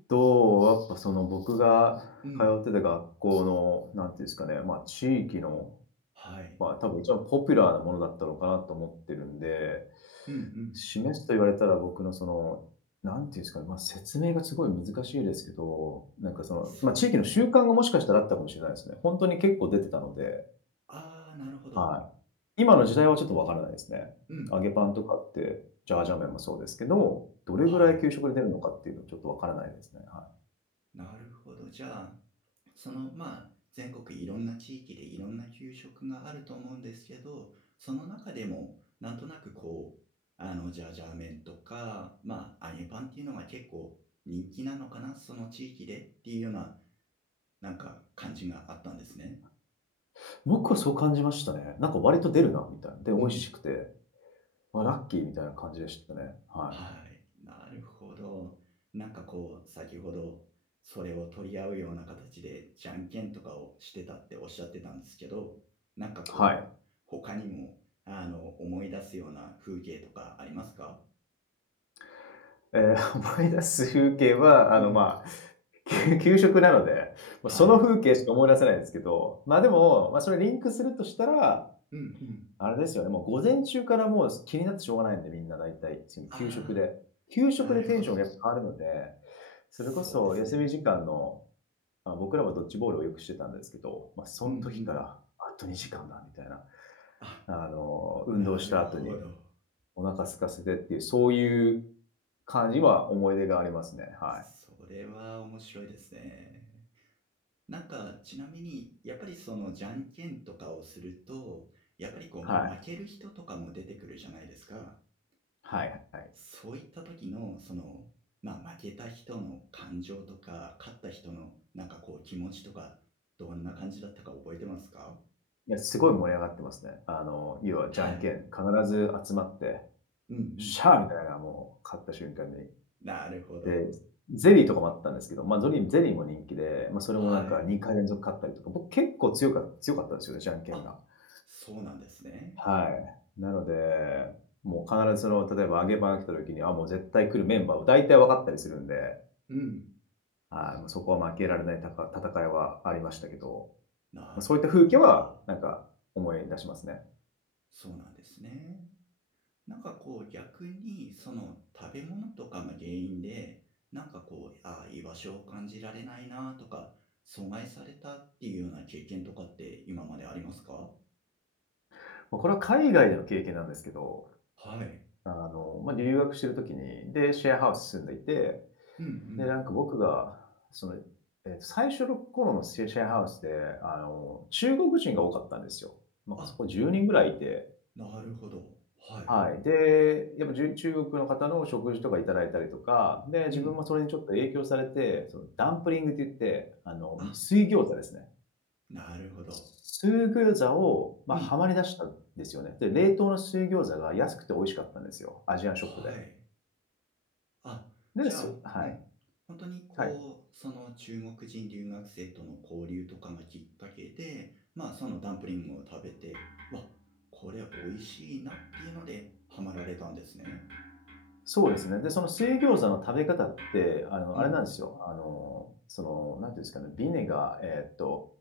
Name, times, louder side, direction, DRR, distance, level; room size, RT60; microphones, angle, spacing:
voice 1, 0.1-5.7 6.6-9.8 10.1-10.3 11.0-12.6 13.0-20.4 21.8-22.0 22.6-24.1 24.5-25.5 25.9-27.2 27.5-28.9 29.2-30.2 50.2-53.3 53.6-53.8 54.7-56.7 66.3-66.6 72.1-72.4 72.7-75.1 75.9-81.6 82.6-86.9 87.3-91.4 92.1-94.5 94.9-95.0 95.4-96.9 97.5-99.1 100.0-101.8 102.5-104.4 112.5-112.7 115.7-116.2 125.7-129.8 130.7-132.7 133.7-133.9 134.3-140.8 142.6-144.3 144.6-149.1 150.5-153.6 154.4-155.8 156.2-157.0 171.9-174.2 175.3-178.5 179.4-180.3 180.8-181.0 181.5-185.9 186.3-187.6 189.3-198.2 200.0-202.1 202.4-205.9 208.2-208.3 208.7-208.9 210.0-210.1 221.5-224.7 225.0-225.6 226.0-228.2, left 4 dB, 70° left, 8 dB, 0.4 m, -26 dB
voice 2, 6.2-6.6 10.3-10.8 16.6-17.4 20.9-21.9 24.3-24.5 27.7-28.0 30.9-32.2 32.8-33.5 33.7-38.7 39.0-39.9 40.4-43.9 44.3-46.7 47.6-49.4 53.1-53.5 56.7-58.6 58.9-60.4 60.8-65.6 66.0-66.6 67.1-67.7 68.1-71.0 74.8-75.0 77.4-77.8 81.9-82.5 86.3-86.8 87.6-88.2 89.7-90.8 94.4-95.0 97.2-97.4 98.3-99.5 104.3-107.1 107.7-115.0 116.3-118.1 118.4-123.0 123.4-125.2 127.9-128.3 130.3-130.8 133.0-133.8 137.1-137.7 140.7-140.9 141.5-142.6 149.5-149.9 154.1-154.6 154.9-155.0 157.7-158.9 159.7-163.6 163.9-166.9 167.3-170.9 174.6-175.0 179.0-179.5 186.4-186.6 188.0-189.4 193.5-193.8 197.2-197.4 198.9-199.7 201.3-201.6 205.8-206.4 207.6-207.9 208.2-209.0 209.5-216.4 216.7-216.9 217.3-220.6 224.3-224.6, right 1 dB, 25° right, 0 dB, 0.3 m, -42 dB
sound 1, 216.0-217.4 217.7-223.9, right 2 dB, 90° right, 1.2 m, -50 dB
3.1 x 2.6 x 2.6 m, 0.39 s
head